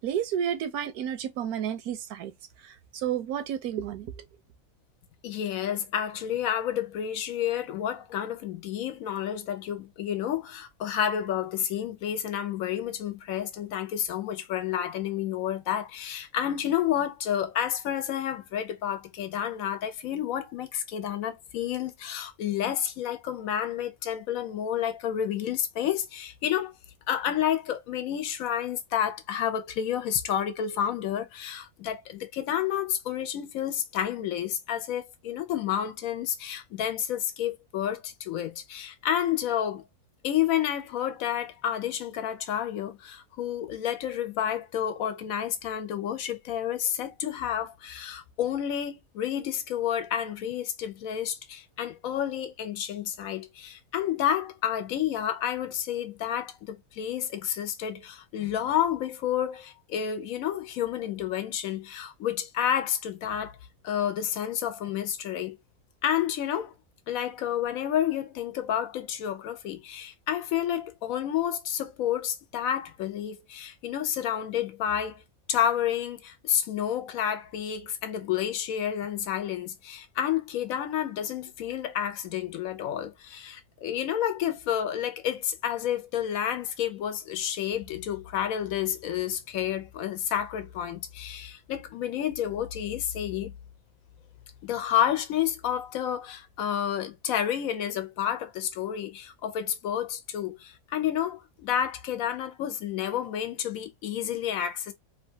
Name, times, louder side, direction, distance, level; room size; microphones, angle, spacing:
voice 1, 0.0-2.3 2.9-4.1, right 9 dB, 85° right, 1.1 m, -31 dB
voice 2, 5.2-26.7 27.1-39.8 40.2-63.6 63.8-65.6 66.0-66.7 67.1-75.2 75.5-93.5 94.6-104.9, left 10 dB, 75° left, 1.0 m, -30 dB
3.2 x 2.3 x 2.6 m
omnidirectional pair, 1.6 m